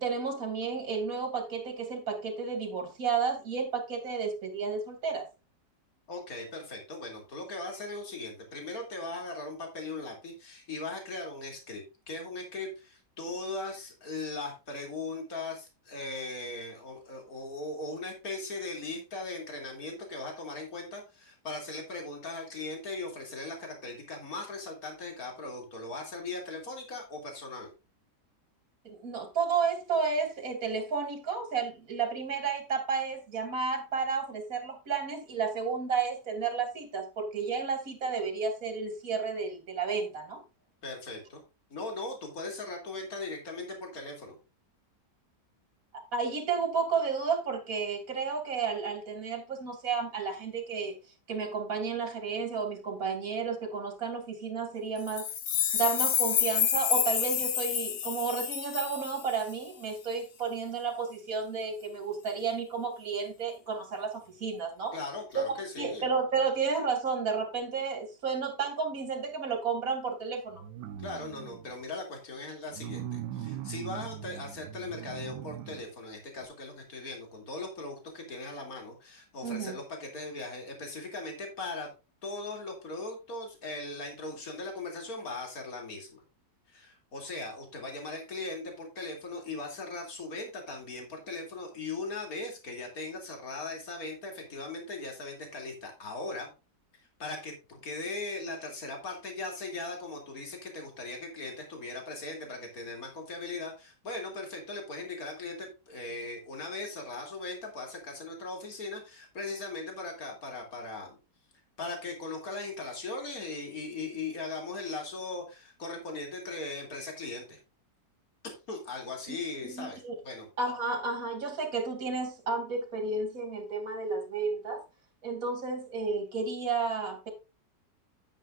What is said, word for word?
tenemos también el nuevo paquete que es el paquete de divorciadas y el paquete de despedidas de solteras. Ok, perfecto. Bueno, tú lo que vas a hacer es lo siguiente. Primero te vas a agarrar un papel y un lápiz y vas a crear un script. ¿Qué es un script? Todas las preguntas eh, o, o, o una especie de lista de entrenamiento que vas a tomar en cuenta para hacerle preguntas al cliente y ofrecerle las características más resaltantes de cada producto. ¿Lo vas a hacer vía telefónica o personal? No, todo esto es eh, telefónico, o sea, la primera etapa es llamar para ofrecer los planes y la segunda es tener las citas, porque ya en la cita debería ser el cierre de, de la venta, ¿no? Perfecto. No, no, tú puedes cerrar tu venta directamente por teléfono. Allí tengo un poco de dudas porque creo que al, al tener, pues no sé, a, a la gente que, que me acompañe en la gerencia o mis compañeros que conozcan la oficina sería más, dar más confianza, o tal vez yo estoy, como recién es algo nuevo para mí, me estoy poniendo en la posición de que me gustaría a mí como cliente conocer las oficinas, ¿no? Claro, claro que sí. Pero, pero tienes razón, de repente sueno tan convincente que me lo compran por teléfono. Claro, no, no, pero mira, la cuestión es la siguiente. Si vas a hacer telemercadeo por teléfono, en este caso que es lo que estoy viendo, con todos los productos que tienes a la mano, ofrecer uh-huh. los paquetes de viaje, específicamente para todos los productos, eh, la introducción de la conversación va a ser la misma. O sea, usted va a llamar al cliente por teléfono y va a cerrar su venta también por teléfono, y una vez que ya tenga cerrada esa venta, efectivamente ya esa venta está lista. Ahora, para que quede la tercera parte ya sellada, como tú dices que te gustaría que el cliente estuviera presente para que tener más confiabilidad, bueno, perfecto, le puedes indicar al cliente, eh, una vez cerrada su venta, puede acercarse a nuestra oficina precisamente para, acá, para, para, para que conozca las instalaciones y, y, y, y hagamos el lazo correspondiente entre empresa-cliente. Algo así, ¿sabes? Bueno. Ajá, ajá, yo sé que tú tienes amplia experiencia en el tema de las ventas. Entonces, eh, quería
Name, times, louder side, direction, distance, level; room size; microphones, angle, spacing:
voice 1, 0.0-5.2 28.8-40.4 45.9-51.0 51.3-55.3 55.7-64.9 65.3-65.4 65.8-70.6 79.4-79.7 119.3-119.4 119.6-120.1 120.6-124.8 125.2-127.3, right 5 dB, 55° right, 2.9 m, -32 dB
voice 2, 6.1-27.7 40.8-41.4 41.7-44.4 64.9-66.1 71.0-81.9 82.2-86.2 86.7-96.5 97.2-111.2 111.8-117.6 118.4-120.5, left 3 dB, 55° left, 3.3 m, -39 dB
sound 1, 55.1-59.5, left 8 dB, 85° left, 0.4 m, -29 dB
I Need to Eat Something..., 70.5-71.8 72.7-75.9 76.4-76.5, right 11 dB, 75° right, 1.3 m, -40 dB
10.5 x 9.2 x 2.5 m
omnidirectional pair, 1.8 m